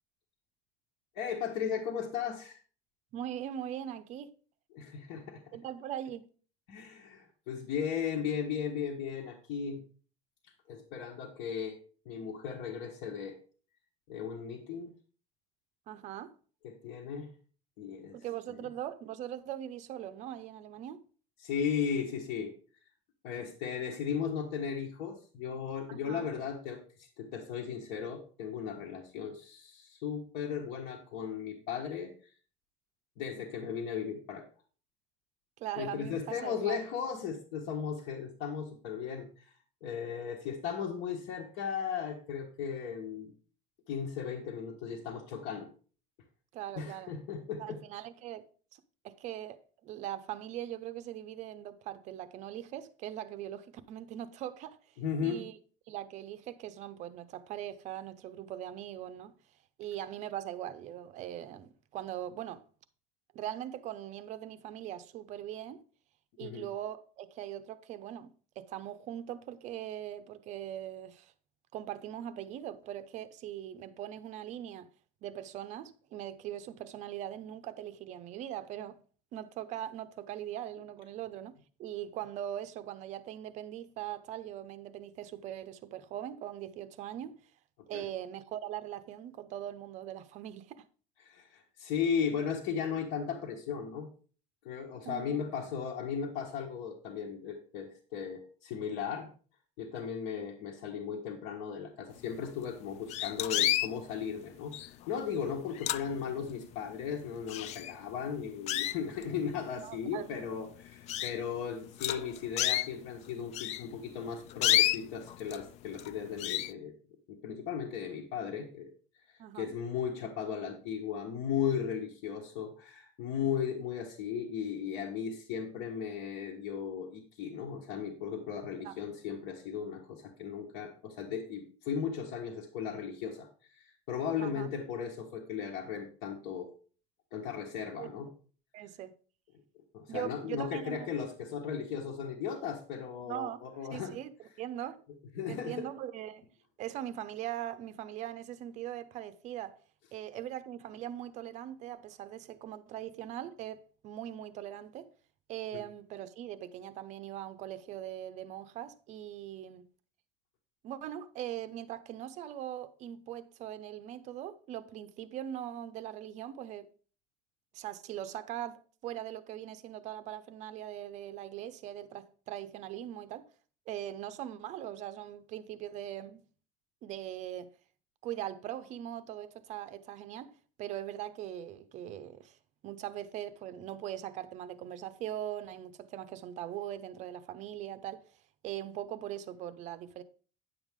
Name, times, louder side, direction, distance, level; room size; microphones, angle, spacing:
voice 1, 1.1-2.6 4.7-5.6 6.7-9.8 10.7-11.8 12.0-13.4 14.1-14.9 16.6-17.3 17.8-18.2 18.5-18.7 21.4-22.5 23.2-32.1 33.2-34.4 35.8-39.5 39.8-43.3 43.9-45.7 46.7-47.8 55.0-55.4 66.4-66.7 87.9-88.0 91.2-94.1 94.6-99.3 99.8-116.9 117.3-118.9 119.3-136.7 137.3-138.3 139.9-144.2 145.3-145.9, left 7 dB, 85° left, 1.5 m, -36 dB
voice 2, 3.1-4.3 5.5-6.3 15.9-16.3 18.1-21.0 25.9-26.3 35.6-36.8 46.5-47.1 47.6-48.4 49.0-54.8 55.2-55.5 55.9-59.3 59.8-62.6 63.3-65.8 66.4-71.3 71.7-74.9 75.2-79.0 79.3-81.5 81.8-87.4 87.9-90.8 95.0-95.4 109.8-110.4 119.4-119.7 128.8-129.0 134.4-134.7 138.0-138.1 138.7-139.1 140.1-141.1 143.2-143.6 143.9-144.3 144.6-145.0 145.5-146.4 146.8-149.7 150.1-155.1 155.5-159.8 160.8-166.9 167.7-173.4 173.9-176.4 177.0-177.7 178.2-180.5 180.8-182.6 182.8-188.2 188.6-190.2, right 12 dB, 55° right, 0.8 m, -41 dB
sound 1, 102.4-102.5 103.1-103.9 104.7-105.1 105.5-106.5 106.9-107.0 107.5-108.2 108.7-109.4 110.0-110.1 110.5-110.6 111.1-111.4 112.0-112.9 113.5-115.6 115.9-116.1 116.4-116.7, left 14 dB, 50° left, 0.4 m, -30 dB
10.0 x 7.0 x 3.7 m
cardioid pair, 155°, 15 cm